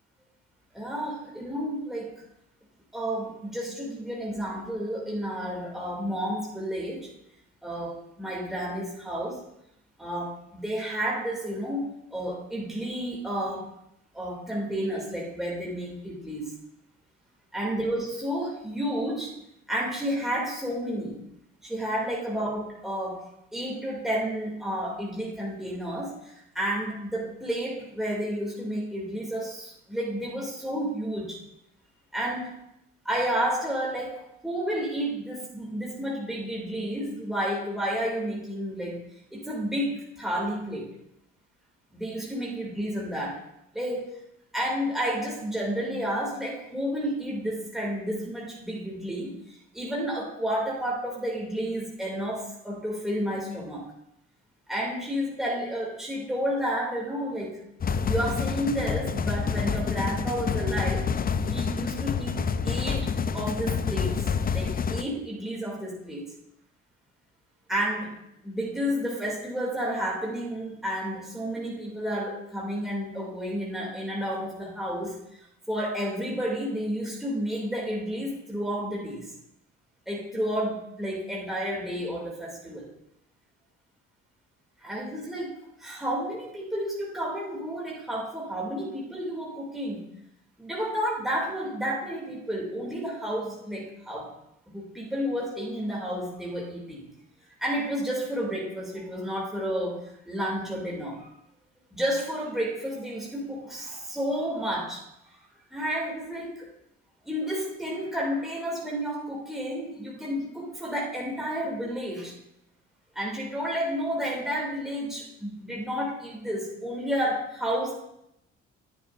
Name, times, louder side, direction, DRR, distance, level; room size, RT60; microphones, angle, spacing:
voice 1, 0.7-2.2 2.9-7.1 7.6-9.4 10.0-13.7 14.1-16.5 17.5-19.3 19.7-21.2 21.6-23.2 23.5-31.4 32.1-32.5 33.0-39.0 39.3-40.9 41.9-43.4 43.7-44.2 44.5-53.8 54.7-57.6 58.0-61.1 61.4-66.3 67.7-68.1 68.4-79.3 80.1-82.9 84.8-90.1 90.6-94.3 94.7-97.0 97.6-101.3 101.9-105.0 105.3-105.4 105.7-106.7 107.2-112.3 113.1-117.9, equal, ahead, -4 dB, 2.4 m, -31 dB
sound 1, 57.8-65.0, left 6 dB, 30° left, 0.5 m, -28 dB
20.5 x 7.2 x 2.5 m, 0.79 s
cardioid pair, 90°, 30 cm